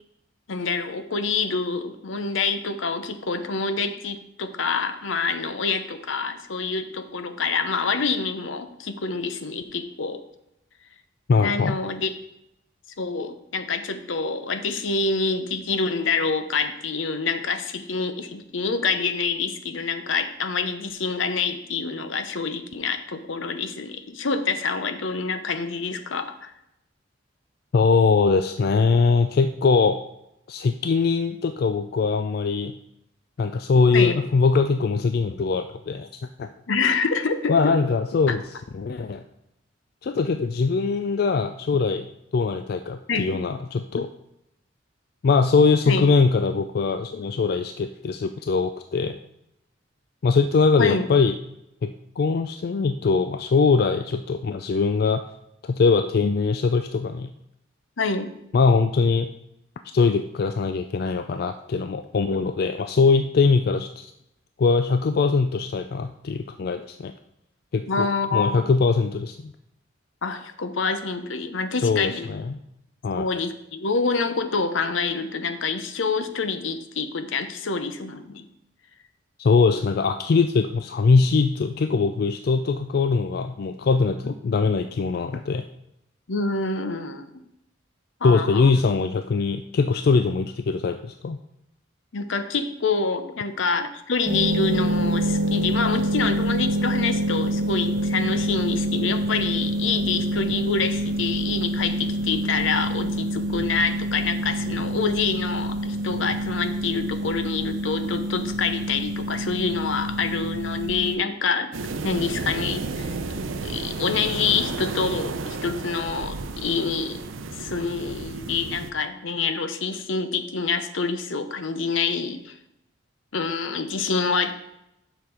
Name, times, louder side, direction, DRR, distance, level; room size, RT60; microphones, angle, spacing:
voice 1, 0.5-10.2 11.4-12.1 13.0-26.5 33.9-34.2 36.7-37.8 38.3-38.4 43.1-43.4 45.9-46.1 50.8-51.1 56.2-56.4 58.0-58.3 67.9-68.6 70.2-72.3 73.2-78.5 86.3-87.4 88.2-88.7 92.1-111.7 112.0-113.1 113.6-117.2 117.5-122.5 123.3-124.5, left 4 dB, 75° left, 10 dB, 0.7 m, -26 dB
voice 2, 11.3-11.8 27.7-30.0 30.5-32.7 33.4-36.1 36.4-36.5 37.5-38.4 38.7-39.2 40.0-42.1 42.3-44.1 45.2-49.2 50.2-51.3 51.8-55.2 55.6-57.3 58.5-59.3 59.9-64.1 64.6-67.1 67.7-69.5 71.8-72.5 73.0-73.3 79.4-85.6 88.2-91.4, left 4 dB, 50° left, 9 dB, 0.3 m, -22 dB
sound 1, 94.2-111.1, right 1 dB, 45° right, 1.2 m, -26 dB
sound 2, 111.7-118.9, right 3 dB, 85° right, 0.6 m, -32 dB
7.1 x 5.9 x 4.8 m, 0.83 s
head